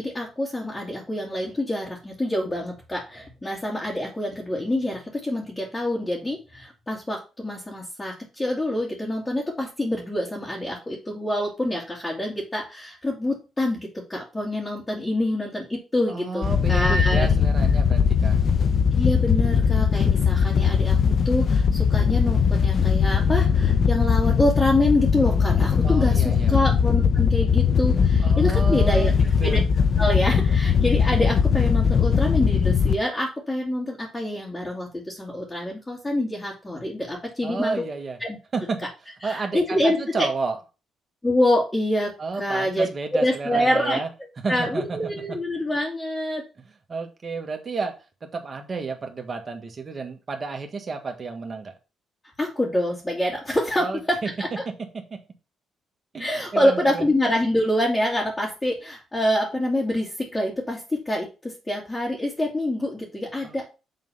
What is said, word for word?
Jadi aku sama adik aku yang lain tuh jaraknya tuh jauh banget, Kak. Nah, sama adik aku yang kedua ini jaraknya tuh cuma tiga tahun. Jadi pas waktu masa-masa kecil dulu gitu nontonnya tuh pasti berdua sama adik aku itu. Walaupun ya Kak kadang kita rebutan gitu Kak, pengen nonton ini, nonton itu gitu Oh, beda-beda kan. seleranya berarti, Kak? Iya bener Kak, kayak misalkan ya adik aku tuh sukanya nonton yang kayak apa, yang lawan Ultraman gitu loh Kak. Nah, aku tuh Oh, nggak iya iya. suka kalau nonton kayak gitu. Itu kan beda Oh, ya, beda gitu. channel ya. Jadi adik aku pengen nonton Ultraman di Indosiar, aku pengen nonton apa ya yang bareng waktu itu sama Ultraman, kalau nggak salah Ninja Hattori, The apa, Chibi Oh, iya iya. Maruko gitu Kak. Oh, adik Itu Kakak tuh kayak cowok? cowok, iya Oh, Kak, pantes jadi beda beda seleranya selera ya. gitu Kak, bener bener banget. Oke, berarti ya tetap ada ya perdebatan di situ dan pada akhirnya siapa tuh yang menang, Kak? Aku dong sebagai anak pertama. Oke. Keren Walaupun aku keren. dimarahin duluan ya karena pasti, eee, apa namanya, berisik lah itu pasti Kak, itu setiap hari eh, setiap minggu gitu ya ada.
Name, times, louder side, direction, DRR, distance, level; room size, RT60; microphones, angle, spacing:
voice 1, 0.0-17.3 18.9-29.1 29.4-29.6 30.0-37.7 38.2-38.4 39.2-40.3 41.2-44.0 44.5-46.4 52.4-53.9 54.4-54.6 56.2-63.6, left 1 dB, 15° left, -5 dB, 2.3 m, -26 dB
voice 2, 16.1-18.4 25.8-26.6 28.2-29.6 37.4-38.2 38.5-38.9 39.2-40.6 42.2-44.1 44.4-45.4 46.9-47.9 48.2-51.7 53.8-54.3 54.7-55.2 56.1-57.1 63.4-63.6, right 4 dB, 35° right, 5 dB, 1.8 m, -31 dB
Wind / Boat Water vehicle, 16.4-32.9, left 6 dB, 50° left, 0.9 m, -20 dB
7.5 x 3.8 x 5.6 m, 0.31 s
cardioid pair, 90°, 0 cm